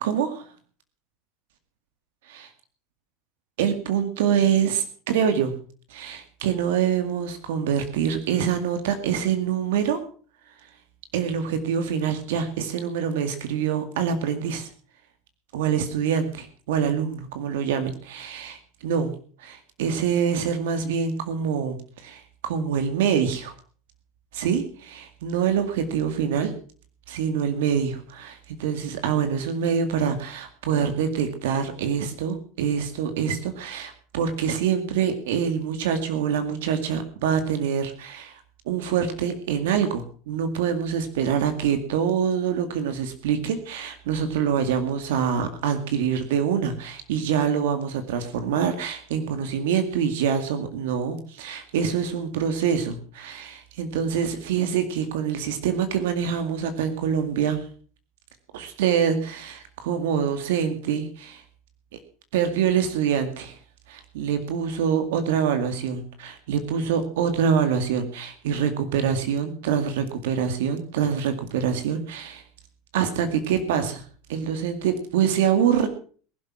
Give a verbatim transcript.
¿Cómo? El punto es, creo yo, que no debemos convertir esa nota, ese número, en el objetivo final. Ya, este número me describió al aprendiz o al estudiante o al alumno, como lo llamen. No, ese debe ser más bien como, como el medio, ¿sí? No el objetivo final, sino el medio. Entonces, ah, bueno, es un medio para poder detectar esto, esto, esto, porque siempre el muchacho o la muchacha va a tener un fuerte en algo. No podemos esperar a que todo lo que nos expliquen nosotros lo vayamos a adquirir de una y ya lo vamos a transformar en conocimiento y ya somos... No, eso es un proceso. Entonces, fíjese que con el sistema que manejamos acá en Colombia, usted como docente eh, perdió el estudiante, le puso otra evaluación, le puso otra evaluación y recuperación tras recuperación tras recuperación, hasta que, ¿qué pasa? El docente pues se aburre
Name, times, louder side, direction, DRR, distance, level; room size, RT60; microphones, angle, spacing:
voice 1, 0.0-0.4 2.3-2.4 3.6-5.5 5.9-10.0 11.1-14.7 15.5-23.5 24.3-26.5 27.1-57.6 58.5-61.4 62.3-63.6 63.9-72.4 72.9-74.0 74.3-75.9, right 7 dB, 80° right, 8 dB, 2.1 m, -25 dB
21.5 x 7.6 x 5.8 m, 0.42 s
supercardioid pair, 105°, 0 cm